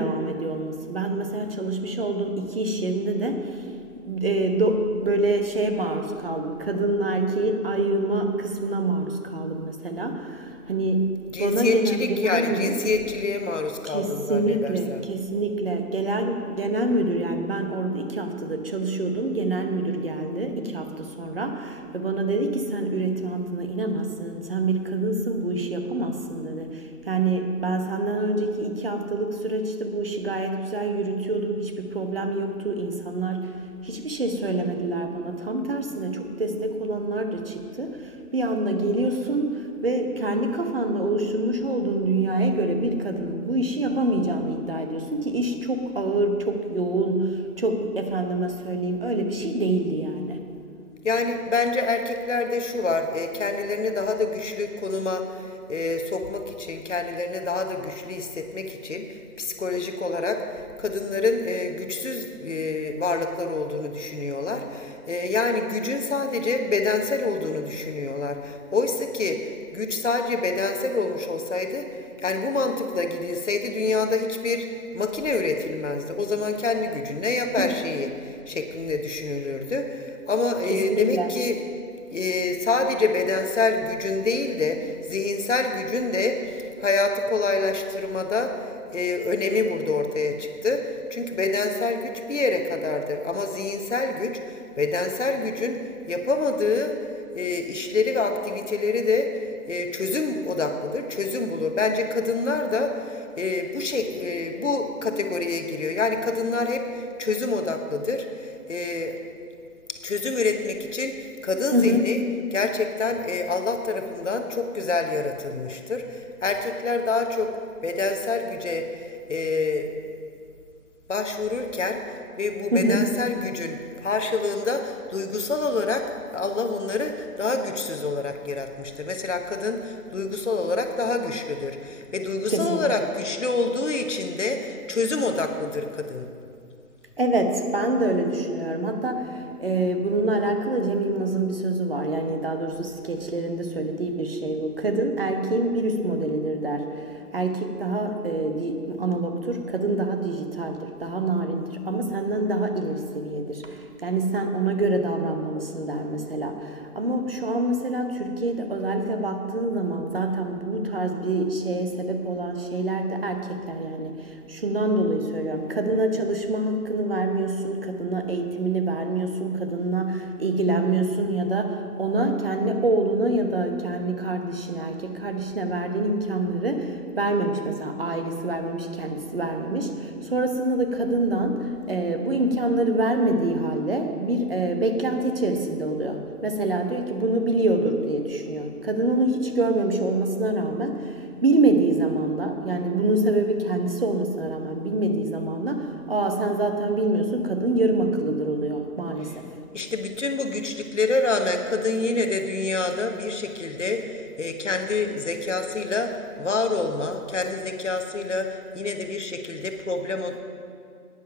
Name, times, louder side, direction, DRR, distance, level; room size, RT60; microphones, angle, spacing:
voice 1, 0.0-3.6 4.1-11.1 11.4-12.7 13.8-33.5 33.8-50.4 77.6-77.7 80.7-81.3 111.7-112.1 122.7-123.0 132.5-133.0 137.2-199.5, right 2 dB, 40° right, 5 dB, 1.0 m, -26 dB
voice 2, 11.3-15.1 51.0-81.7 82.1-97.0 97.3-99.4 99.7-109.2 109.9-112.2 112.5-117.6 117.8-119.9 121.1-136.3 199.3-199.4 199.7-210.4, left 3 dB, 50° left, 6 dB, 1.1 m, -27 dB
11.0 x 9.4 x 5.7 m, 2.3 s
figure-of-eight pair, 160°, 46 cm